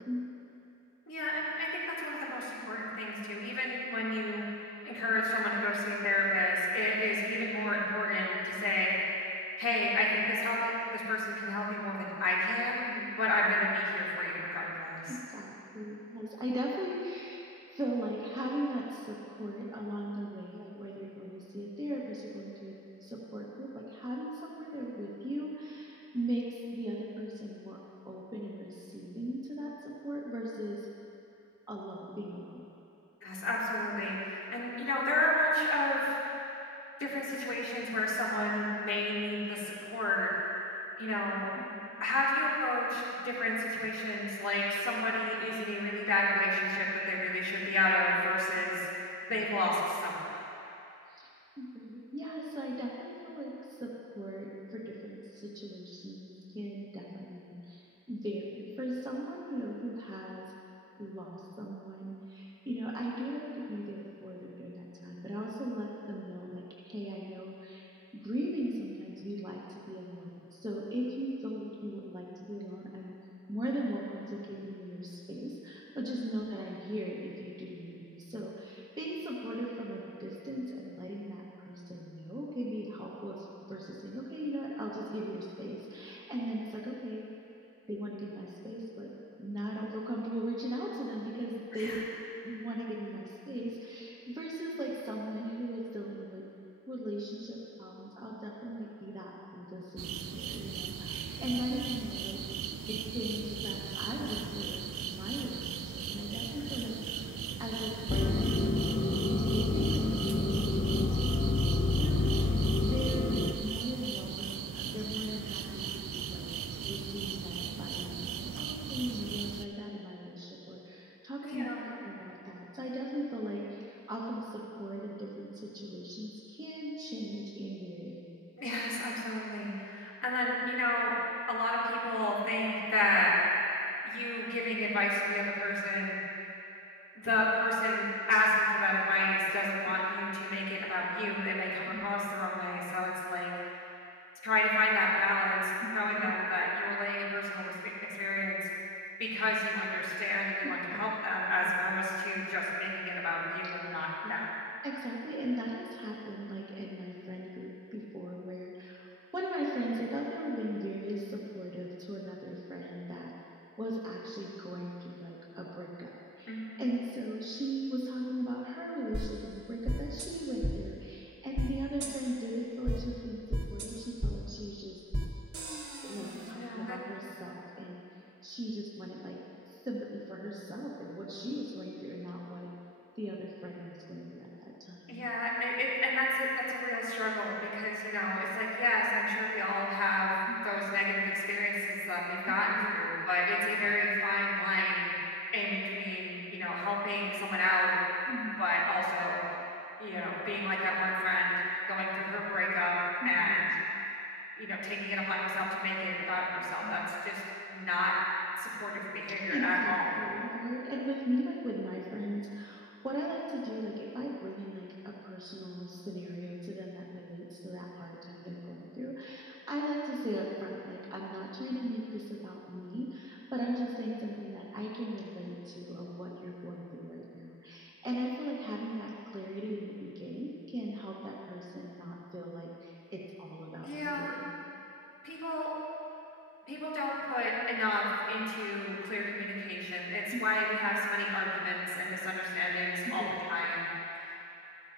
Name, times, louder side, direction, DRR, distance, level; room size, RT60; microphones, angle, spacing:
voice 1, 1.1-4.4 4.8-9.3 9.6-12.8 13.2-15.0 33.2-36.2 37.0-40.3 41.0-41.5 42.0-48.8 49.3-50.4 76.3-76.4 91.8-92.0 106.6-107.0 121.4-121.8 128.6-131.1 131.5-133.3 134.0-136.2 137.1-143.8 144.4-148.6 149.2-154.5 166.5-166.8 176.5-177.0 185.1-190.3 190.6-195.1 195.5-198.0 198.6-199.4 200.0-201.6 201.9-203.0 203.2-203.7 204.6-207.4 207.7-208.1 208.6-210.2 233.8-234.3 235.2-235.7 236.7-244.4, left 1 dB, 70° left, -7 dB, 2.6 m, -31 dB
voice 2, 12.8-13.2 15.0-22.7 23.0-27.8 28.0-30.9 31.7-32.7 41.7-41.9 51.1-51.3 51.6-60.4 61.0-69.6 69.9-73.2 73.5-87.3 87.9-89.1 89.4-92.2 92.4-96.4 96.9-107.3 107.6-116.5 116.8-128.3 139.8-139.9 141.9-142.1 145.8-146.4 150.6-151.1 151.6-151.7 154.2-154.5 154.8-163.5 163.8-175.0 176.0-178.0 178.4-179.4 179.7-182.7 183.2-185.2 190.5-190.6 192.6-193.1 198.3-198.6 203.2-203.7 206.8-207.0 209.5-234.5 240.3-240.5 243.0-243.5, equal, 20° right, -4 dB, 1.3 m, -39 dB
sound 1, 100.0-119.7, right 8 dB, 80° right, 0.4 m, -38 dB
sound 2, 108.1-113.5, left 3 dB, 25° left, 0.4 m, -28 dB
sound 3, 169.1-169.2 169.9-170.3 170.6-170.7 171.6-171.7 172.0-172.1 172.9-173.0 173.5-173.9 174.2-174.3 175.1-175.3 175.5-176.5, equal, 50° right, 1.5 m, -33 dB
14.5 x 13.0 x 2.8 m, 2.8 s
head